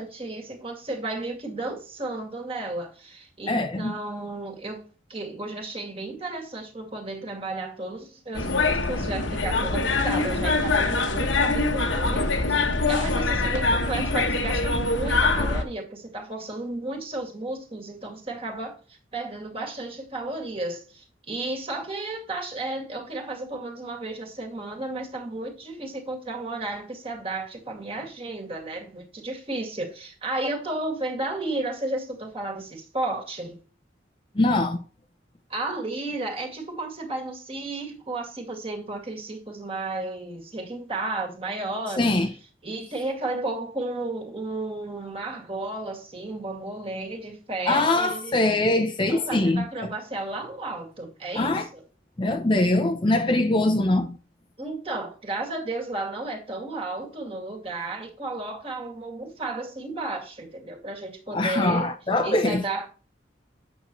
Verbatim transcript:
isso enquanto você vai meio que dançando nela. É. Então, eu que hoje achei bem interessante para poder trabalhar todos os meus músicos, já que já toda ficada, já porque você está forçando muito seus músculos, então você acaba perdendo bastante calorias. E só que tá, é, eu queria fazer pelo menos uma vez na semana, mas está muito difícil encontrar um horário que se adapte com a minha agenda, né? Muito difícil. Aí eu tô vendo a lira. Você já escutou falar desse esporte? Não. A lira é tipo quando você vai no circo, assim, por exemplo, aqueles circos mais requintados, maiores. Sim. E tem aquele povo com um, uma argola, assim, um bambolê de ferro. Ah, sei, sei sim. Fazendo acrobacia lá no alto. É Ai, isso. Meu Deus, não é perigoso, não? Então, graças a Deus lá não é tão alto no lugar e coloca uma almofada assim embaixo, entendeu? Pra gente poder ah, tá bem.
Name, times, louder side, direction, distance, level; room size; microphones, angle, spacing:
voice 1, 0.0-4.8 5.1-33.6 35.5-42.1 42.6-48.3 49.1-51.8 54.6-61.9 62.2-62.9, right 2 dB, 30° right, 2.2 m, -33 dB
voice 2, 3.5-3.9 34.3-34.8 42.0-42.3 47.7-49.7 51.4-51.7 52.2-54.2 61.3-62.6, left 2 dB, 25° left, 0.6 m, -22 dB
sound 1, 8.3-15.6, left 3 dB, 85° left, 1.2 m, -24 dB
8.9 x 6.7 x 3.1 m
head